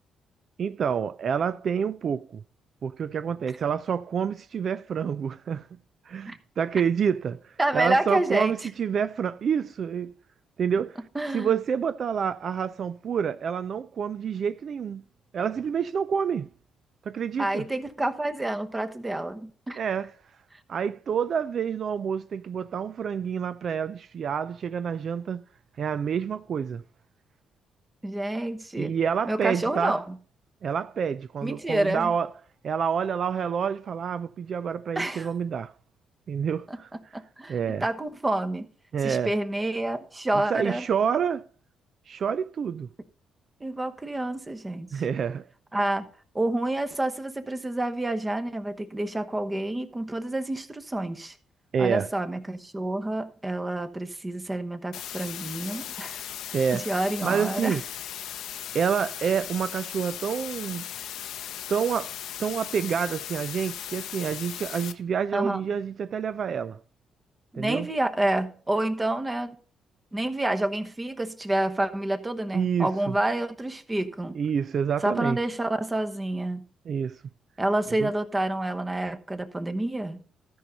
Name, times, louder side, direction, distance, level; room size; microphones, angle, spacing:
voice 1, 0.6-2.4 2.8-5.7 6.1-10.1 10.6-11.0 11.3-15.0 15.3-16.5 17.1-17.6 19.8-20.1 20.7-25.4 25.8-26.8 28.8-30.0 30.6-32.3 32.6-35.7 36.3-36.9 37.5-37.9 38.9-39.3 40.5-41.5 42.1-42.9 44.9-45.5 51.7-52.1 56.5-56.9 57.2-57.8 58.7-60.9 61.7-62.1 62.4-66.8 67.6-67.9 72.5-73.1 74.4-75.4 76.9-77.2 78.0-78.1, right 7 dB, 55° right, 0.3 m, -28 dB
voice 2, 7.6-8.7 11.1-11.5 17.4-19.8 20.5-20.6 28.0-28.9 29.3-30.2 31.4-32.1 35.0-35.3 36.7-36.8 37.1-37.5 37.8-38.7 39.0-40.8 43.6-45.0 45.7-46.1 46.3-51.4 51.8-56.2 56.7-57.8 65.3-65.6 67.5-69.6 70.1-74.4 75.0-76.6 77.6-80.2, right 1 dB, 15° right, 1.0 m, -28 dB
sound 1, 54.9-64.9, left 10 dB, 80° left, 0.6 m, -37 dB
13.0 x 5.5 x 5.1 m
cardioid pair, 90°, 0 cm